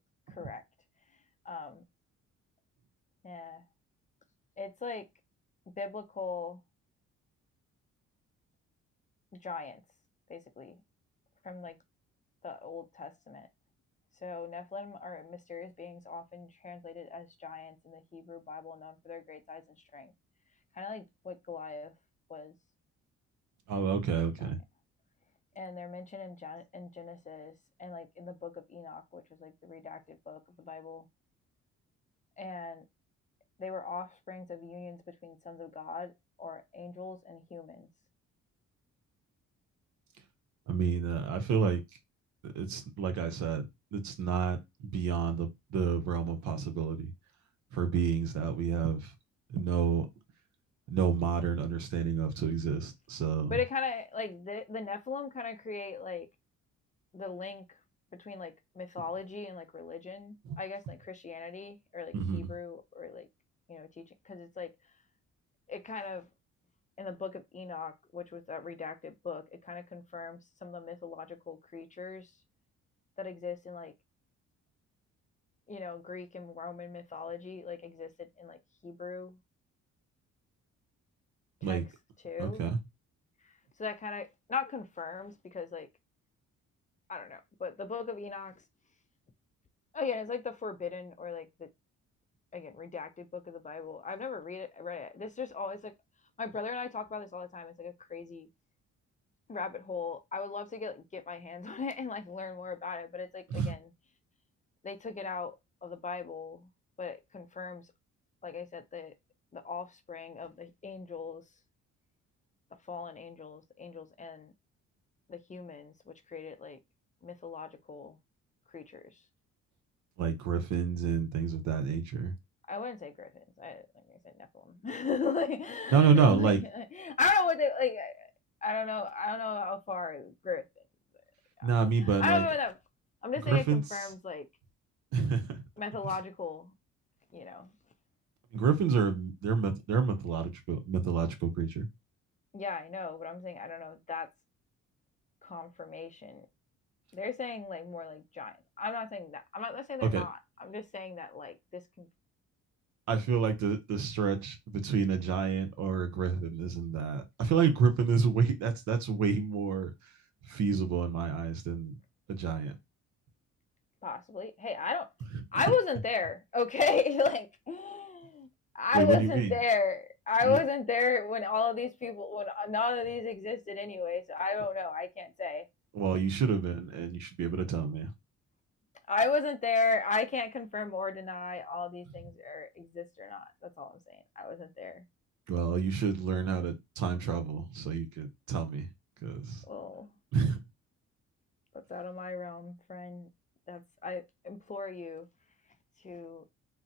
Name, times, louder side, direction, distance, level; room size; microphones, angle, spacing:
voice 1, 1.5-1.8 3.2-3.6 4.6-5.0 5.8-6.6 9.4-9.8 10.3-10.8 11.4-11.8 12.4-13.5 14.2-19.6 19.9-20.1 20.8-21.9 22.3-22.5 24.2-24.5 25.6-27.5 27.8-31.1 32.4-32.8 33.6-36.1 36.4-37.9 53.5-56.3 57.1-57.6 58.2-63.3 63.7-64.7 65.7-66.2 67.0-72.2 73.2-73.9 75.7-78.6 78.8-79.4 81.6-81.8 82.2-82.6 83.8-85.9 87.1-88.5 89.9-91.7 92.5-95.9 96.4-98.5 99.5-103.9 104.8-105.6 105.8-106.7 107.0-107.8 108.4-109.1 109.5-111.4 112.9-114.5 115.3-116.8 117.2-118.2 118.7-119.0 122.7-123.8 124.2-124.3 124.7-128.3 128.6-130.6 131.6-132.7 133.2-134.5 135.8-136.7 137.3-137.7 142.5-144.3 145.4-146.5 147.1-152.1 164.0-165.1 165.5-168.5 168.7-175.6 179.1-185.0 189.7-190.1 191.9-193.3 193.7-195.3 196.0-196.4, left 5 dB, 25° left, 0.4 m, -36 dB
voice 2, 23.7-24.6 40.7-41.8 42.4-43.6 43.9-44.6 44.8-47.1 47.7-49.1 49.5-50.1 50.9-53.6 60.4-60.6 62.1-62.5 81.6-81.8 82.4-82.8 103.5-103.7 120.2-122.3 125.9-126.6 131.6-132.4 133.5-133.8 135.1-135.6 136.0-136.1 138.5-141.9 150.0-150.2 153.1-159.9 160.5-162.0 162.3-162.7 165.5-165.6 168.9-169.6 170.4-170.6 175.9-178.1 185.5-188.9 189.2-189.6 190.3-190.6, right 6 dB, 70° right, 0.7 m, -29 dB
3.9 x 2.1 x 2.7 m
cardioid pair, 90°, 30 cm